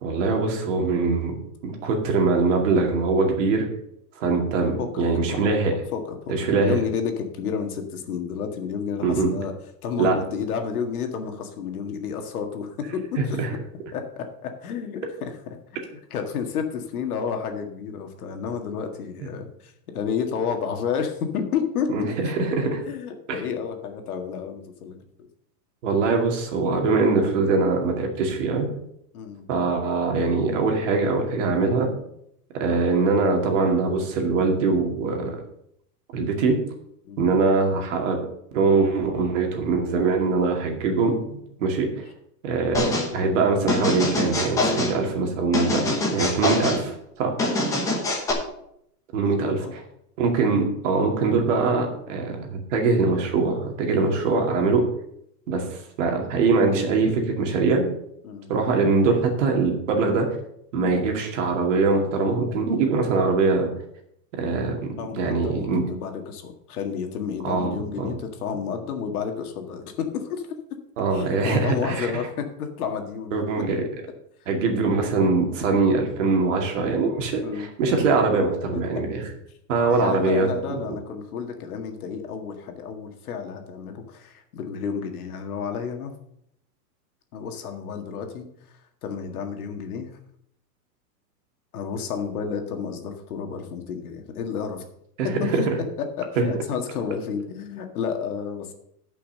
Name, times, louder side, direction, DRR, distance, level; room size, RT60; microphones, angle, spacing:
voice 1, 0.0-3.7 4.2-5.7 6.3-6.8 9.0-9.3 10.0-10.2 13.2-13.5 21.9-22.7 23.3-23.4 25.8-28.7 29.5-31.9 32.6-35.4 36.1-36.6 37.2-38.2 38.5-41.9 42.4-45.8 46.1-47.3 49.1-49.6 50.2-54.8 55.5-57.9 58.5-60.3 60.7-63.7 64.4-64.8 65.2-65.8 67.4-68.1 71.0-72.1 73.3-73.8 74.5-79.2 79.7-80.8 95.2-95.6 96.4-96.5, right 4 dB, 50° right, 2 dB, 2.3 m, -22 dB
voice 2, 4.8-5.4 5.9-9.5 9.8-13.4 13.9-15.6 16.1-22.1 22.5-22.6 22.9-25.0 29.1-29.4 37.0-37.3 47.5-47.7 49.2-49.7 58.2-58.5 65.0-70.6 71.1-73.7 77.4-77.7 78.7-79.0 79.9-86.1 87.3-88.5 89.0-90.1 91.7-94.8 95.4-95.7 96.0-98.7, left 6 dB, 65° left, 5 dB, 1.9 m, -31 dB
sound 1, 42.7-43.1 43.7-44.9 45.5-46.8 47.4-48.3, left 2 dB, 5° left, 1.0 m, -24 dB
10.5 x 5.7 x 6.5 m, 0.74 s
supercardioid pair, 175°, 48 cm